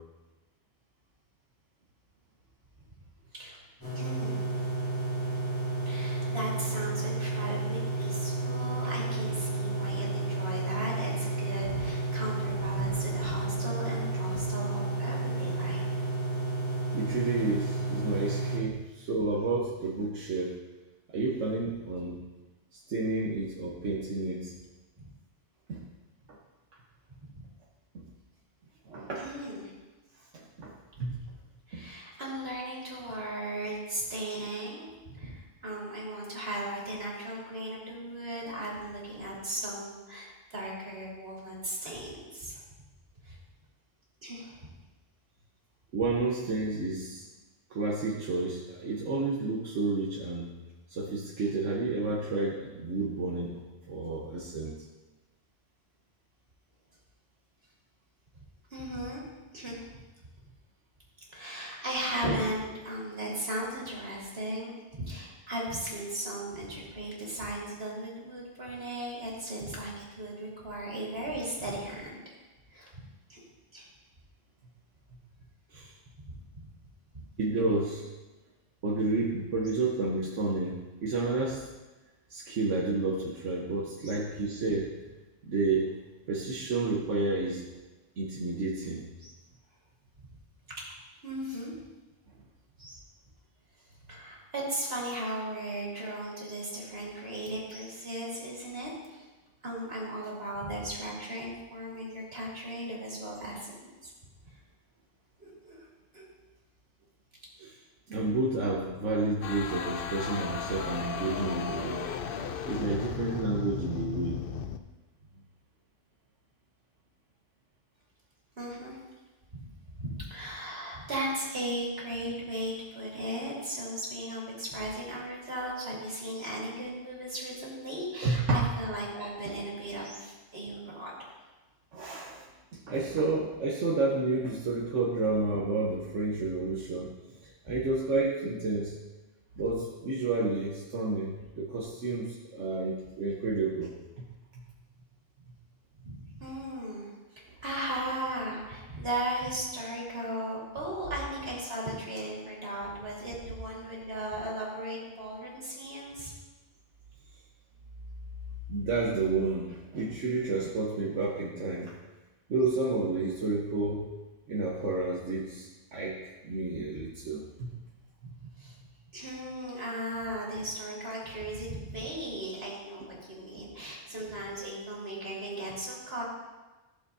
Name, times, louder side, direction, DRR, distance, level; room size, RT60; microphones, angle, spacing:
sound 1, 3.8-18.6, right 2 dB, 15° left, 2.3 m, -31 dB
voice 1, 3.9-4.4 5.8-15.9 25.0-25.1 29.2-29.7 31.7-42.6 43.2-43.4 44.2-44.7 51.4-51.5 58.7-59.2 59.5-60.0 61.3-72.4 72.7-73.0 73.3-73.4 73.7-73.9 76.3-76.6 84.0-84.1 89.2-89.3 91.2-91.7 92.8-92.9 94.1-99.3 99.6-103.7 104.0-104.1 105.4-105.9 106.1-106.2 118.6-119.0 119.6-119.7 120.0-131.1 146.0-156.3 168.6-168.8 169.1-176.2, right 1 dB, 55° right, -4 dB, 2.7 m, -37 dB
voice 2, 16.9-20.6 21.1-22.2 22.9-24.5 25.7-25.9 26.3-26.4 27.9-28.1 28.8-29.3 30.3-31.2 31.7-31.9 45.9-47.3 47.7-50.5 50.9-53.6 53.9-54.8 75.7-75.9 77.4-78.0 78.8-81.7 82.3-84.9 85.4-86.0 86.3-87.7 88.2-89.1 107.6-107.8 108.1-112.1 112.6-114.4 128.2-128.6 129.4-129.6 131.9-132.5 132.7-137.1 137.4-139.0 139.6-144.2 144.5-144.6 158.7-161.9 162.5-164.0 164.5-167.7 168.2-168.5 173.5-173.6, right 3 dB, 85° right, -3 dB, 1.4 m, -31 dB
sound 2, 109.4-114.8, left 7 dB, 60° left, 0.7 m, -36 dB
15.5 x 6.8 x 2.7 m, 1.2 s
omnidirectional pair, 1.2 m